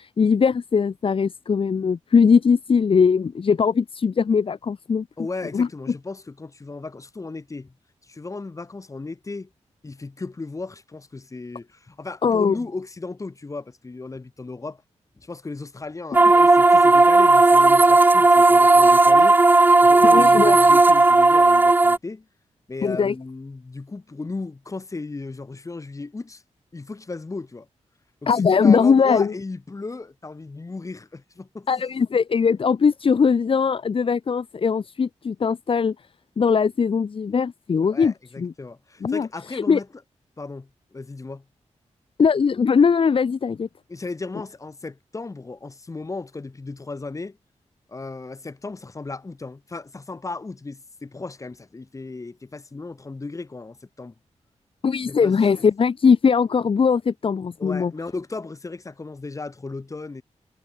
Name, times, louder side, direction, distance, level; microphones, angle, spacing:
voice 1, 0.0-5.0 5.5-5.7 12.2-12.6 20.1-20.6 22.8-23.1 28.3-29.3 31.7-35.9 36.4-38.5 39.0-39.8 42.2-43.7 54.8-57.9, left 6 dB, 50° left, 1.2 m, -20 dB
voice 2, 5.2-7.7 8.0-9.5 9.8-14.8 15.2-19.4 19.8-22.3 22.7-26.4 26.7-27.7 28.2-31.7 37.8-39.9 40.4-41.5 43.9-47.4 47.9-54.1 55.0-55.7 57.6-60.2, left 3 dB, 25° left, 3.6 m, -35 dB
sound 1, 16.1-22.0, right 3 dB, 15° right, 0.4 m, -14 dB
wide cardioid pair, 175°, 12 cm